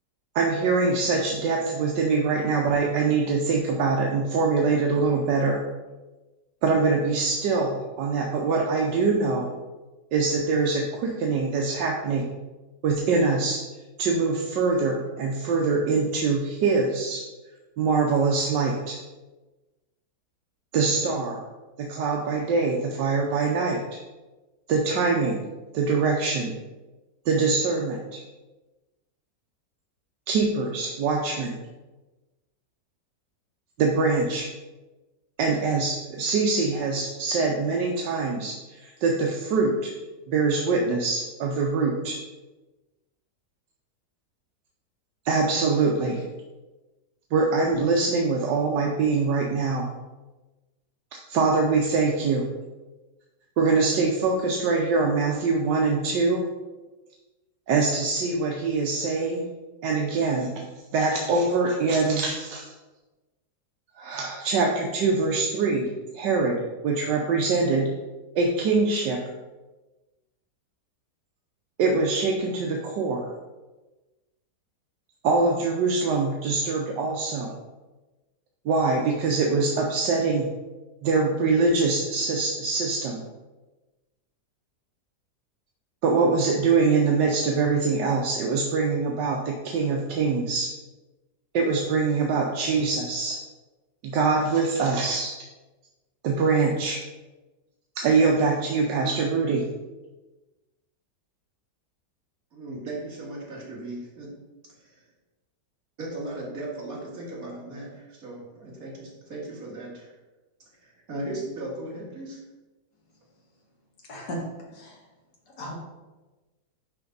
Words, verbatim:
I'm hearing such depth within me right now, but I, I need to think about it and formulate it a little better. But I'm going to be still on that. But what I do know is that there is a quickening that's happening within us to move further and further into His marvelous light, the star, the cloud by day, the fire by night, the timing, the direction, the discernment, keepers, watchmen, the branch. And as Cece has said many times, that the fruit bears witness of the root. Absolutely. We're, I'm listening with all my being right now. Father, we thank you. We're going to stay focused right here on Matthew one and two as to see what he is saying. And again, back over in chapter two, verse three, Herod, which represented a kingship, it was shaken to the core. All of Jerusalem disturbed also. Why? Because it was upsetting their religious system. But what was it doing in the midst of everything else? It was bringing about the King of Kings. It was bringing about Jesus, God with us, the branch. I yield back to you, Pastor Rudy. Mm, Thank you so much, Pastor V. That- That's a lot of depth, a lot to think about on that. So I thank you, thank you for that. Uh, Isabel, go ahead, please.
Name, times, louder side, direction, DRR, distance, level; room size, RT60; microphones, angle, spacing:
voice 1, 0.3-5.6 6.6-9.5 10.1-12.3 12.8-13.6 14.0-17.2 17.8-19.0 20.7-21.4 21.8-23.8 24.7-25.4 25.7-26.6 27.3-28.2 30.3-31.6 33.8-34.5 35.4-39.9 40.3-42.2 45.2-46.2 47.3-49.9 51.3-52.5 53.6-56.4 57.7-59.4 59.8-60.5 60.9-62.7 64.0-67.9 68.3-69.2 71.8-73.3 75.2-77.5 78.6-80.5 81.0-83.2 86.0-90.7 91.5-93.4 94.0-95.3 96.2-97.0 98.0-99.7, right 4 dB, 80° right, 0 dB, 1.4 m, -24 dB
voice 2, 102.5-104.3 104.8-105.0 106.0-110.1 110.6-112.4, right 1 dB, 55° right, -4 dB, 2.3 m, -37 dB
voice 3, 114.1-114.4 114.7-115.1 115.6-115.7, equal, 80° left, -2 dB, 2.4 m, -36 dB
10.5 x 3.6 x 3.9 m, 1.1 s
omnidirectional pair, 1.8 m